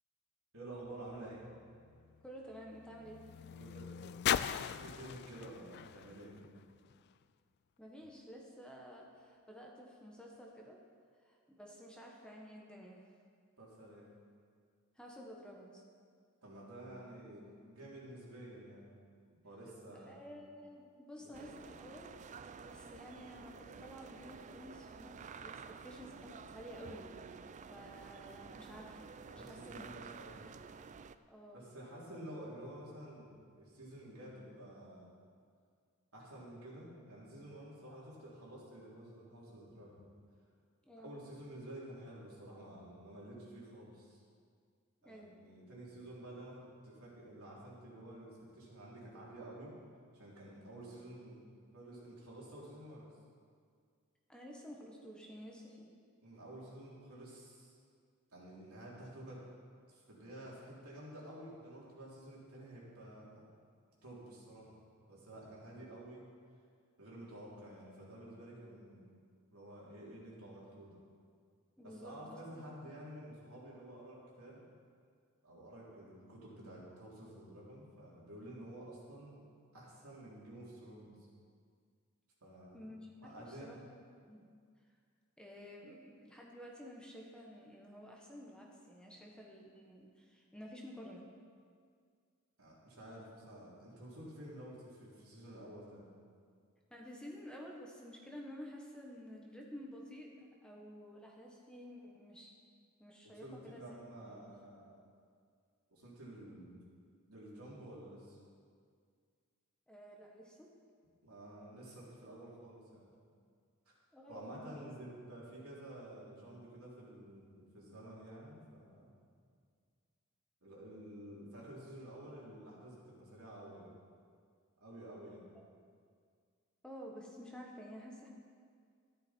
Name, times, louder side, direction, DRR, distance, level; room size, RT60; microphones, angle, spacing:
voice 1, 0.5-1.4 3.5-4.2 4.7-6.4 13.6-14.1 16.4-18.9 19.4-20.4 21.2-21.3 29.2-30.4 31.5-33.3 33.6-35.1 36.1-40.0 41.0-44.2 45.0-49.7 50.1-51.4 51.7-53.1 56.2-57.7 58.3-59.4 59.9-63.5 64.0-64.8 65.1-66.2 67.0-69.2 69.5-71.0 71.8-74.6 75.4-79.4 79.7-81.1 82.4-82.9 83.2-83.7 92.6-96.1 103.2-105.0 105.9-106.8 107.3-108.4 111.2-113.1 113.9-114.0 114.3-119.1 120.6-123.9 124.8-125.6, right 1 dB, 75° right, -6 dB, 3.6 m, -51 dB
sound 1, 0.7-7.2 8.1-8.2, left 9 dB, 50° left, 0.3 m, -41 dB
voice 2, 2.2-3.3 7.8-10.8 11.2-13.0 14.9-15.8 20.1-22.1 22.6-27.1 27.7-29.1 29.3-30.0 31.3-31.6 40.8-41.2 45.0-45.4 54.3-55.9 71.8-72.6 82.7-84.0 84.3-84.4 85.4-91.3 96.9-102.5 103.0-103.9 104.3-104.5 109.9-110.7 114.1-114.9 126.8-128.3, equal, 5° left, -2 dB, 1.2 m, -51 dB
sound 2, 21.3-31.2, right 5 dB, 35° right, 0.3 m, -51 dB
13.5 x 11.0 x 4.5 m, 2.1 s
head